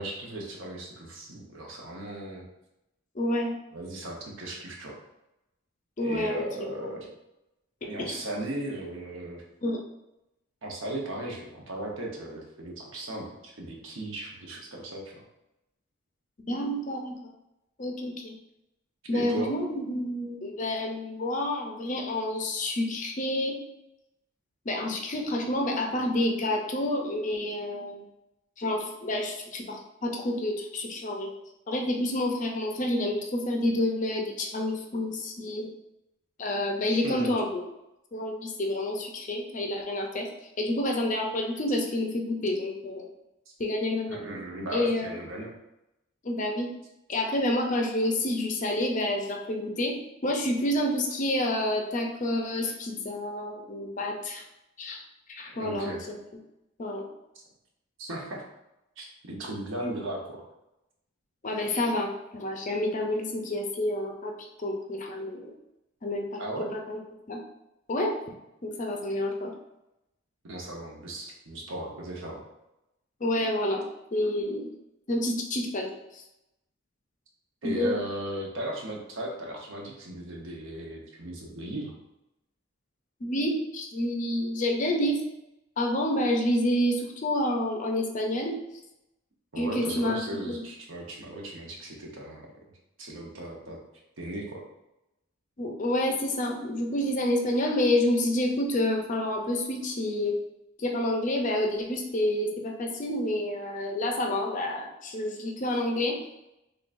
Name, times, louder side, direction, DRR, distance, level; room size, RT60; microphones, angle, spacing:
voice 1, 0.0-2.4 3.7-5.0 6.0-7.1 7.9-9.4 10.6-15.2 19.1-19.5 36.8-37.3 44.1-45.6 55.5-56.0 58.0-58.4 59.0-60.4 66.4-66.7 70.4-72.4 77.6-82.0 89.5-92.5 93.0-93.8 94.2-94.6, right 1 dB, 65° right, -1 dB, 0.9 m, -36 dB
voice 2, 3.1-3.5 6.0-6.7 8.0-8.1 9.6-9.8 16.5-17.2 17.8-18.3 19.1-23.5 24.7-28.0 28.6-31.3 31.7-35.7 36.4-37.6 38.1-40.3 40.6-43.1 43.6-44.2 44.7-45.2 46.2-46.7 47.1-49.9 50.2-54.4 54.8-55.0 55.3-55.9 56.8-57.1 59.8-59.9 61.4-64.3 64.6-65.5 66.0-66.4 66.7-67.0 67.3-67.4 67.9-68.1 68.6-69.5 73.2-73.9 74.1-74.7 75.1-76.2 77.6-77.9 83.2-85.2 85.8-88.6 89.6-90.2 90.5-90.6 95.6-100.4 100.8-106.2, left 1 dB, 35° left, 1 dB, 0.5 m, -28 dB
3.8 x 3.3 x 2.5 m, 0.89 s
head